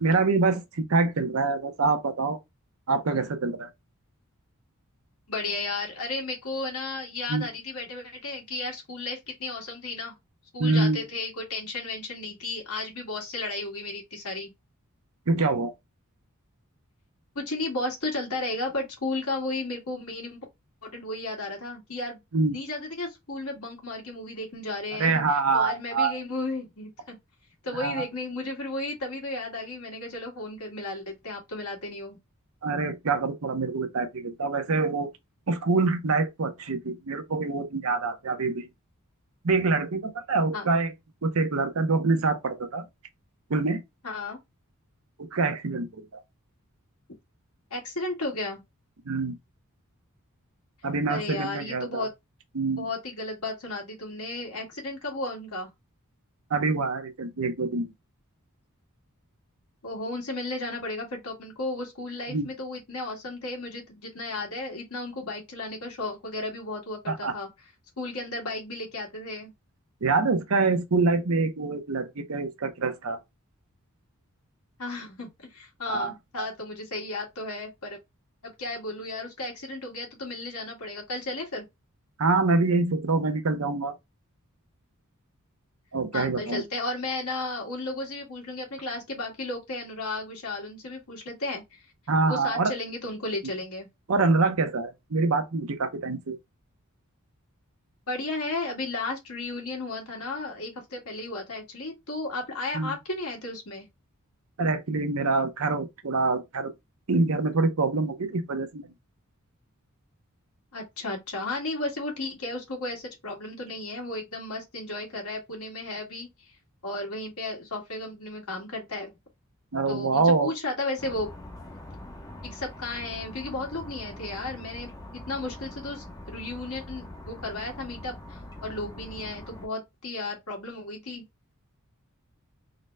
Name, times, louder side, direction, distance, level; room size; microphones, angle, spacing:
voice 1, 0.0-2.4 2.9-3.7 7.3-7.5 10.6-11.0 15.3-15.7 22.3-22.6 25.0-26.2 27.8-28.0 32.6-35.1 35.5-38.7 39.4-40.9 41.2-42.8 43.5-43.8 45.2-45.9 49.1-49.4 50.8-52.1 52.5-52.9 56.5-57.9 62.3-62.5 67.1-67.3 70.0-73.2 75.9-76.1 76.4-76.5 82.2-83.9 85.9-86.6 92.1-92.7 94.1-96.4 102.7-102.9 104.6-106.7 107.1-108.8 119.7-120.5, right 3 dB, 70° right, 0.7 m, -25 dB
voice 2, 5.3-10.2 10.5-14.5 17.4-20.4 20.8-22.2 22.5-27.2 27.6-32.2 40.5-40.7 44.0-44.4 47.7-48.6 51.1-52.1 52.8-55.7 59.8-67.5 68.0-69.5 74.8-78.0 78.4-81.7 86.1-91.9 92.3-93.9 98.1-103.9 110.7-116.3 116.8-119.1 119.9-121.3 122.4-124.9 125.3-131.2, left 2 dB, 85° left, 1.7 m, -34 dB
sound 1, 121.0-129.7, left 1 dB, 15° left, 0.7 m, -43 dB
3.9 x 2.2 x 3.1 m
head